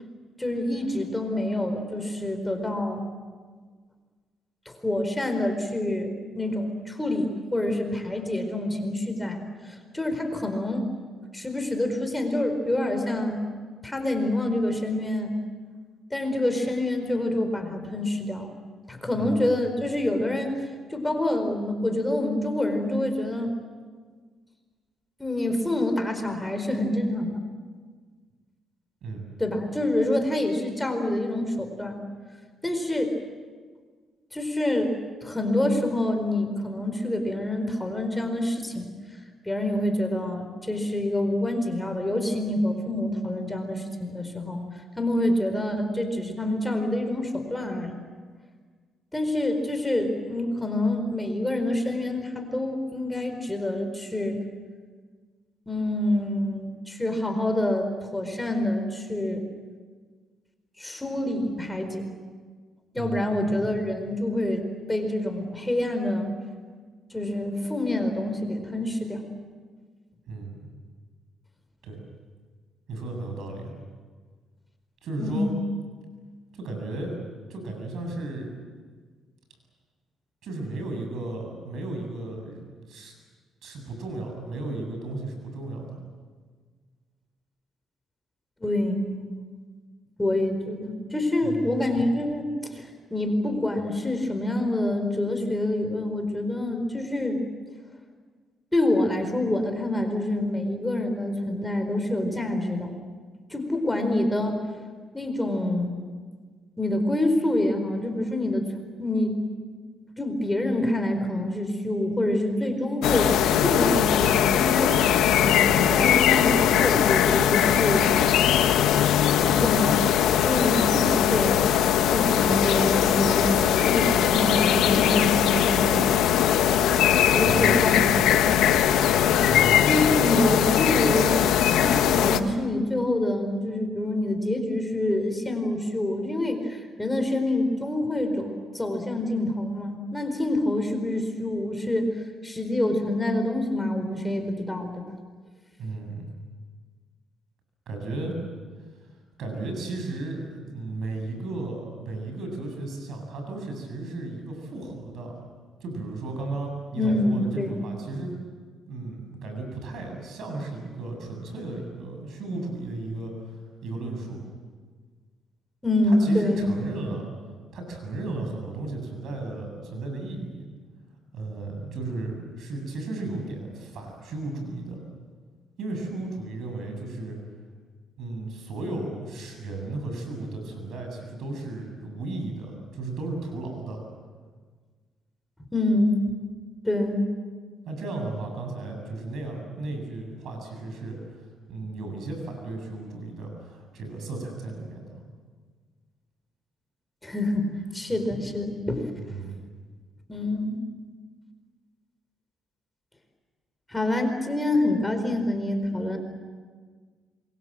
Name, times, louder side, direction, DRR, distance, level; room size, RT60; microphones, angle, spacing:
voice 1, 0.4-3.0 4.7-10.9 11.3-13.4 13.8-15.3 16.1-18.5 18.9-20.6 20.9-23.5 25.2-27.4 29.4-31.9 32.6-33.1 34.3-38.9 39.4-44.6 45.0-47.9 49.1-54.4 55.7-59.4 60.8-62.1 62.9-66.3 67.1-69.2 75.2-75.6 88.6-89.2 90.2-97.4 98.7-103.0 103.5-104.6 105.1-105.9 106.8-108.7 109.0-109.4 110.2-113.3 113.6-115.0 115.4-118.1 119.4-120.1 120.4-121.6 122.1-126.0 127.3-128.5 129.9-142.1 142.4-145.0 156.9-157.8 165.8-166.6 185.7-186.2 186.8-187.3 197.2-199.1 200.3-200.8 203.9-206.2, left 1 dB, 10° left, 6 dB, 4.6 m, -26 dB
voice 2, 19.1-19.5 29.0-29.2 63.0-63.6 70.3-70.7 71.8-72.0 72.9-73.7 75.0-75.5 76.5-77.2 77.5-78.6 80.4-82.6 82.9-83.1 83.6-86.0 91.4-92.1 127.4-128.0 129.5-129.9 145.8-146.2 147.9-148.3 149.4-155.4 155.8-158.3 158.9-163.6 163.8-164.4 166.1-167.3 167.7-170.7 171.3-175.0 175.8-177.4 178.2-184.0 187.9-195.2 199.2-199.6, right 2 dB, 70° right, 3 dB, 7.9 m, -34 dB
sound 1, 113.0-132.4, left 10 dB, 85° left, 1.4 m, -20 dB
27.0 x 23.5 x 7.7 m, 1.5 s
cardioid pair, 90°, 0 cm